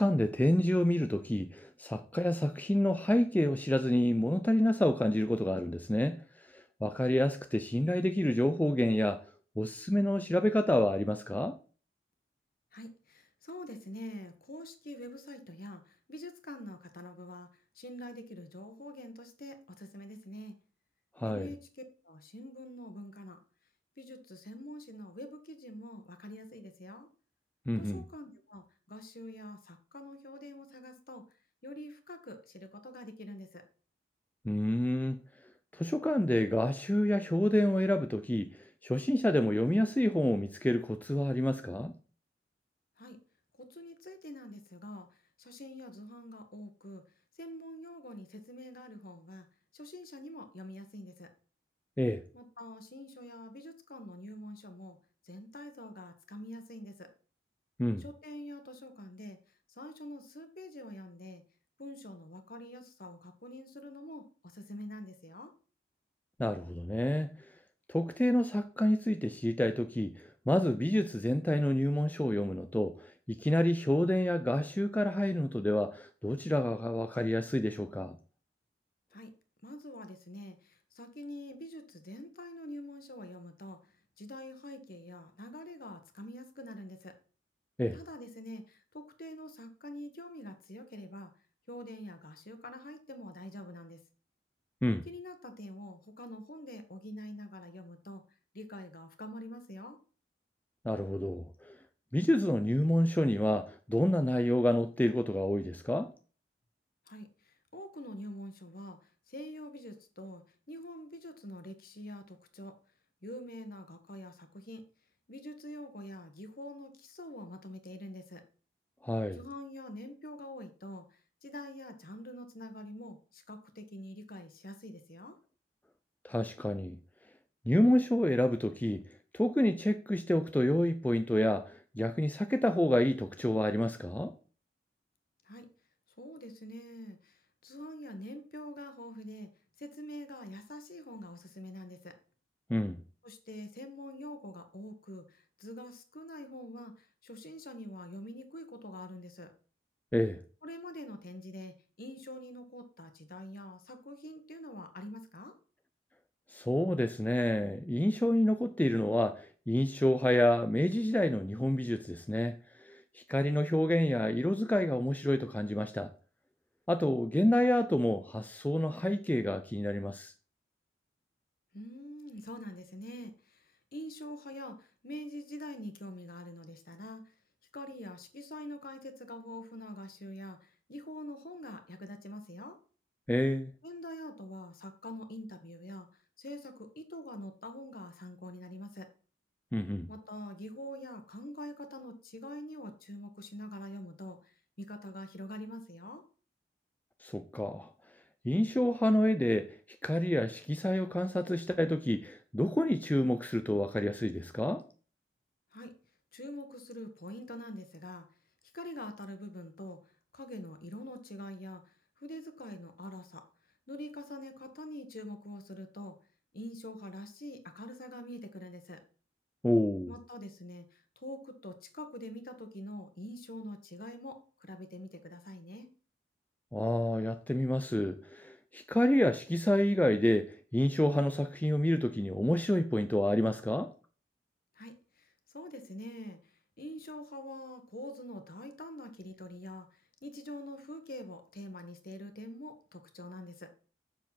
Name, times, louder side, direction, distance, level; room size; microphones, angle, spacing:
voice 1, 0.0-6.2 6.5-9.2 9.6-11.6 21.2-21.5 27.7-28.0 34.4-35.2 35.7-38.5 38.8-41.9 52.0-52.2 57.8-58.0 66.4-67.3 67.9-78.1 87.8-88.0 94.8-95.0 100.8-101.8 102.1-106.1 119.0-119.4 126.2-127.0 127.7-129.1 129.3-134.3 142.7-143.0 150.1-150.4 156.5-162.6 162.9-166.1 166.9-170.3 183.3-183.7 189.7-190.1 197.2-197.9 198.4-199.8 200.0-204.8 219.6-220.1 226.7-233.9, left 1 dB, 10° left, 0.5 m, -29 dB
voice 2, 12.7-17.5 17.7-20.6 21.2-21.6 22.0-23.4 24.0-27.1 27.8-31.2 31.6-33.6 43.0-43.2 43.6-47.0 47.4-49.5 49.7-51.3 52.3-55.0 55.2-57.1 58.0-59.4 59.8-61.4 61.8-65.5 79.1-79.3 79.6-83.8 84.2-87.1 87.9-91.3 91.7-94.0 95.0-98.2 98.5-100.0 107.1-109.0 109.3-112.7 113.2-114.8 115.3-118.4 119.3-125.4 135.4-135.7 136.2-139.5 139.8-142.2 143.2-149.5 150.6-155.5 171.7-177.3 177.7-182.8 183.8-186.1 186.4-189.1 190.1-194.5 194.8-196.2 205.7-205.9 206.3-208.3 208.7-210.0 210.3-213.5 213.9-216.2 216.5-219.0 220.1-225.9 234.7-243.7, left 1 dB, 55° left, 1.5 m, -45 dB
7.2 x 7.0 x 5.9 m
head